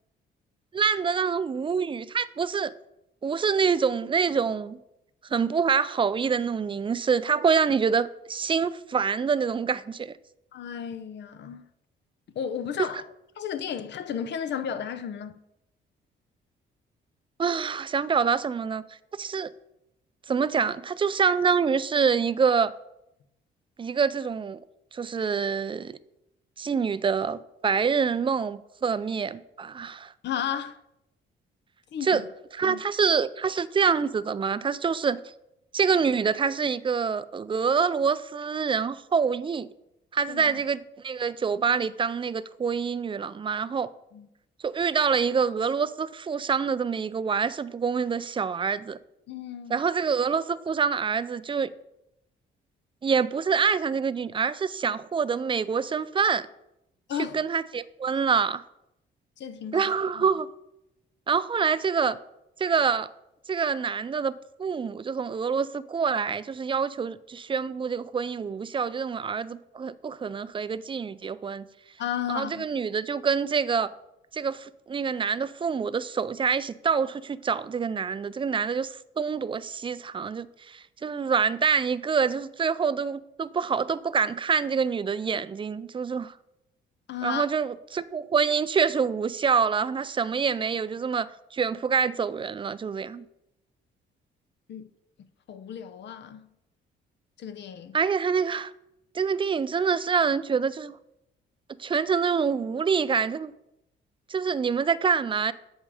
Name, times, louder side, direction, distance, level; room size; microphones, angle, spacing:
voice 1, 0.7-2.7 3.2-4.8 5.3-10.2 17.4-18.8 19.1-19.5 20.3-22.7 23.8-24.6 24.9-26.0 26.6-30.1 32.0-32.2 32.5-35.2 35.7-39.7 40.1-43.9 44.6-49.0 49.7-51.7 53.0-56.5 57.2-58.6 59.7-60.5 61.3-62.2 62.6-63.1 63.5-71.7 72.3-73.9 74.3-86.3 87.2-93.2 97.9-98.7 99.1-100.9 101.8-103.5 104.3-105.5, right 6 dB, 25° right, 0.4 m, -26 dB
voice 2, 10.5-11.7 12.3-13.0 13.4-15.4 30.2-30.8 31.9-32.3 32.6-32.8 40.3-40.6 44.1-44.3 49.3-49.8 57.1-57.4 59.4-60.2 72.0-72.7 87.1-87.5 94.7-94.9 95.5-96.5 97.4-98.0, left 8 dB, 60° left, 0.7 m, -33 dB
7.1 x 5.5 x 4.8 m
cardioid pair, 90°, 20 cm